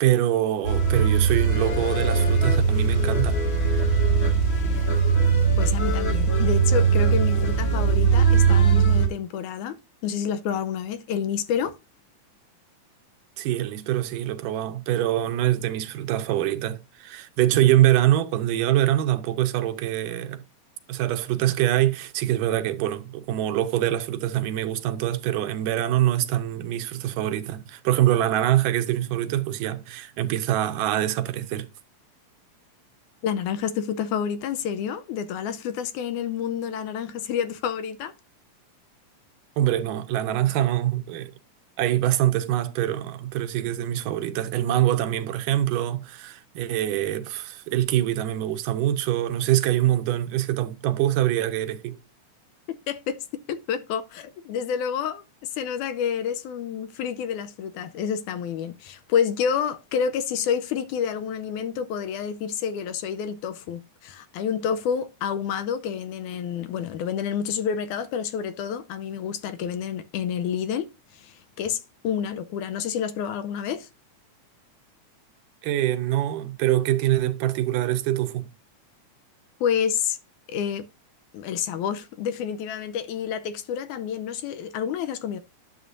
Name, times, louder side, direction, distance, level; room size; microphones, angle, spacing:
voice 1, 0.0-3.4 3.7-4.0 13.4-20.4 20.9-31.7 39.6-41.3 41.8-52.0 75.6-78.5, right 13 dB, 85° right, 2.4 m, -24 dB
sound 1, 0.6-9.1, right 5 dB, 40° left, 2.3 m, -20 dB
voice 2, 5.6-9.8 10.0-11.8 33.2-38.1 52.7-55.2 55.6-70.9 71.1-71.8 72.0-73.9 79.6-80.2 80.5-80.9 81.3-85.4, left 8 dB, 80° left, 2.0 m, -29 dB
11.0 x 7.3 x 2.6 m
omnidirectional pair, 3.7 m